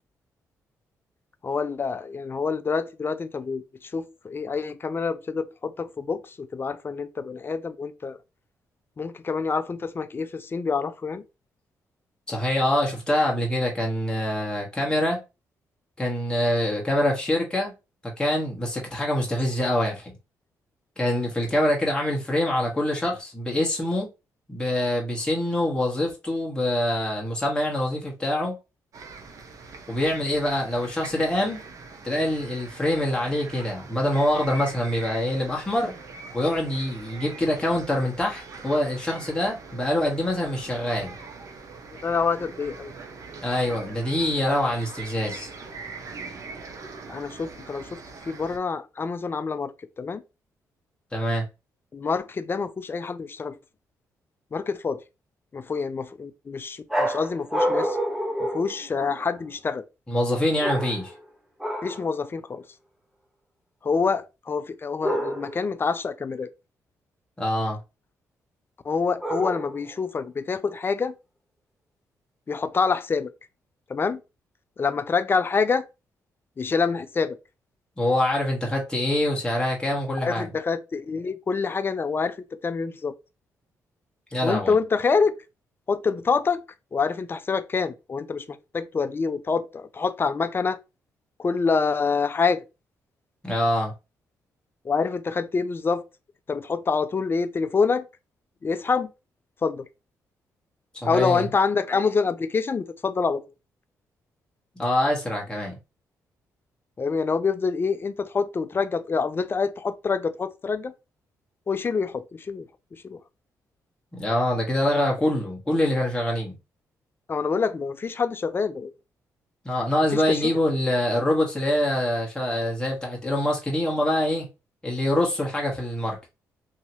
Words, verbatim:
هو ال يعني هو ال دلوقتي دلوقتي أنت ب بتشوف إيه أي كاميرا بتقدر تحطك في box وتبقى عارفة إن أنت بني آدم، وأنت ممكن كمان يعرفوا أنت اسمك إيه في الصين، بيعرفوا يعني. صحيح، اه شفتها قبل كده. كان آه كاميرا كان آه كاميرا في شركة، فكان بس كانت حاجة مستفزة أوي يا أخي. كان في الكاميرا كده عامل فريم على كل شخص باسمه، ب- بسنه، بوظيفته، بالمسمى يعني الوظيفي بتاعه. وبيعمل ايه بقى لو الشخص ده قام؟ تلاقي ال- الفريم اللي عليه كده بدل ما هو اخضر مثلا بيبقى يقلب احمر، ويقعد ي- يجيب كده كاونتر من تحت، هو الشخص ده بقاله قد ايه مثلا مش شغال. ضيّع وقت قد إيه؟ أيوه. ايوه، ده دي يا روعة على الاستفزاز. أنا شُفت أنت لو شُفت في برّه أمازون عاملة market تمام، تمام. الmarket ده ما فيهوش أي حد بيشتغل فيه، market فاضي، ما فيه يعني ما ف مش مش قصدي ما فيهوش ناس، ما فيهوش آه، حد بيشتغل، الموظفين يعني مفيش؟ ما فيش موظفين خالص. هو هو في هو المكان متعشّق كاميرات. اه. هو هو لمّا بيشوفك بتاخد حاجة بيحطها على حسابك، تمام، لما ترجع الحاجة يشيلها من حسابك. وهو عارف انت خدت ايه وسعرها كام وكل عارف انت حاجة. خدت ايه كل حاجة، وعارف انت بتعمل ايه بالظبط. يا وانت لهوي. وانت خارج حط بطاقتك، وعارف انت حسابك كام، وانت مش محتاج توريه وتقعد تحط على المكنة كل آه، حاجة. اه. وعارف انت خدت ايه بالظبط، انت بتحط على طول ايه تليفونك يسحب، اتفضل. او لو انت صحيح. عندك امازون ابلكيشن بتتفضل على طول. اه، اسرع كمان. فاهم يعني، هو بيفضل ايه انت تحط وترجع، يعني فضلت قاعد تحط ترجع تحط ترجع، ويشيل ويحط يشيل ويحط يشيل ويحط. اه، ده كده لغى كله كل اللي كانوا شغالين. أو انا بقول لك ما فيش حد شغال، اه، ما ناقص فيش بقى كاشير. يجيبوا ال- الروبوتس اللي هي شا- زي بتاعت ايلون ماسك دي، هم بقى ايه اللي يرصوا الحاجة في الماركت.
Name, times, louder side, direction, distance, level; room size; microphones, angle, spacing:
voice 1, 1.4-8.2 9.0-11.2 42.0-42.9 47.1-49.7 50.0-50.2 51.9-53.6 54.5-55.0 55.5-58.0 58.4-59.8 61.8-62.6 63.8-66.5 68.8-71.1 72.5-73.3 73.9-74.2 74.8-75.8 76.6-77.4 80.2-82.4 82.6-83.1 84.4-85.3 85.9-86.6 86.9-90.8 91.4-92.6 94.8-96.0 96.5-98.1 98.6-99.1 99.6-99.9 101.0-103.4 107.0-110.9 111.7-113.2 117.3-118.9 120.1-120.6, left 5 dB, 35° left, 0.4 m, -26 dB
voice 2, 12.3-15.2 16.0-17.7 18.0-20.2 21.0-24.1 24.5-28.6 29.9-31.6 32.0-35.9 36.3-41.1 43.4-45.5 51.1-51.5 60.1-61.1 67.4-67.8 78.0-80.5 84.3-84.8 93.4-93.9 100.9-101.5 104.8-105.8 114.1-116.5 119.6-124.5 124.8-126.2, left 1 dB, 10° left, 1.1 m, -25 dB
sound 1, 28.9-48.6, right 4 dB, 55° right, 0.8 m, -42 dB
sound 2, 56.9-59.4 60.6-61.2 61.6-62.1 65.0-65.7 69.2-69.9, equal, 5° right, 0.8 m, -28 dB
2.8 x 2.7 x 2.7 m
cardioid pair, 75°, 7 cm